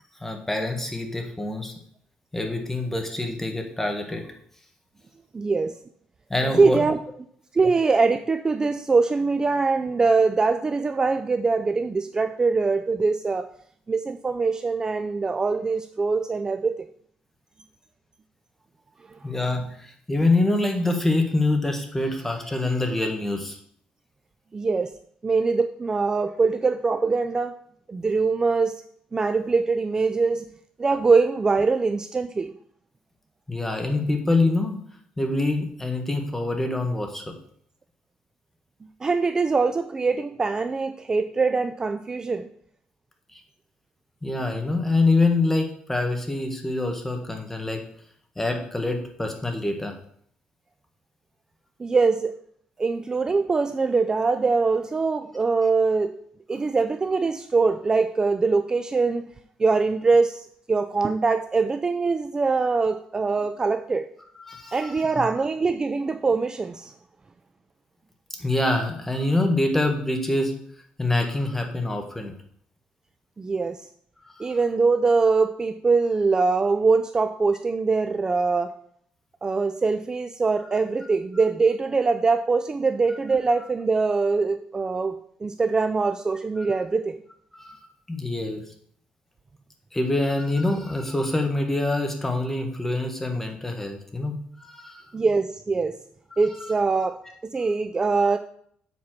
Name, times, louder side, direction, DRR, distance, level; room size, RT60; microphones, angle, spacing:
voice 1, 0.2-1.7 2.3-4.3 6.3-6.8 19.2-23.6 33.5-34.8 35.2-37.3 44.2-47.8 48.4-49.9 64.4-65.2 68.4-70.6 71.0-72.3 74.2-74.6 86.6-86.7 87.5-87.8 88.1-88.6 89.9-95.1 96.3-96.4, left 2 dB, 10° left, 4 dB, 1.4 m, -25 dB
voice 2, 5.3-5.7 6.6-7.0 7.5-13.5 13.9-16.9 24.5-24.9 25.2-27.6 27.9-28.8 29.1-30.4 30.8-32.5 39.0-42.5 51.8-52.4 52.8-56.1 56.5-59.3 59.6-64.1 64.7-66.9 73.4-73.8 74.4-78.7 79.4-87.2 95.1-96.0 96.4-98.4, right 4 dB, 25° right, 9 dB, 0.4 m, -23 dB
7.5 x 4.2 x 5.9 m, 0.64 s
cardioid pair, 105°, 3 cm